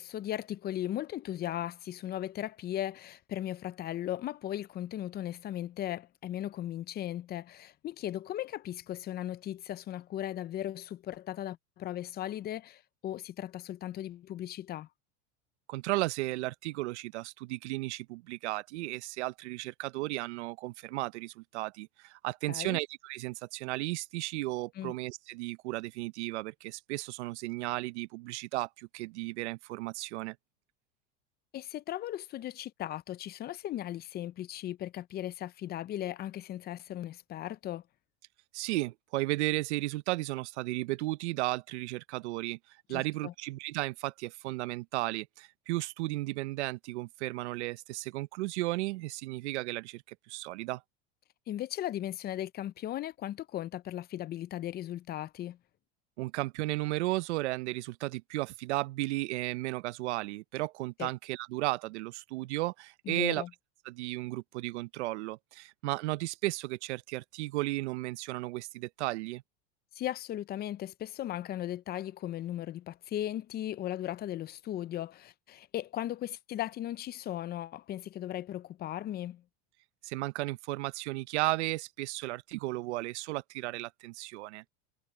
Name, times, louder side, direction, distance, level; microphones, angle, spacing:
voice 1, 0.0-14.9 22.5-22.8 24.8-24.9 31.5-37.8 42.9-43.3 51.5-55.6 61.0-61.1 63.1-63.5 69.9-79.4, left 12 dB, 30° left, 0.5 m, -37 dB
voice 2, 15.7-30.4 38.5-42.6 42.9-50.0 50.3-50.8 56.2-63.4 63.8-69.4 80.0-84.7, right 19 dB, 90° right, 0.7 m, -34 dB
supercardioid pair, 130°, 33 cm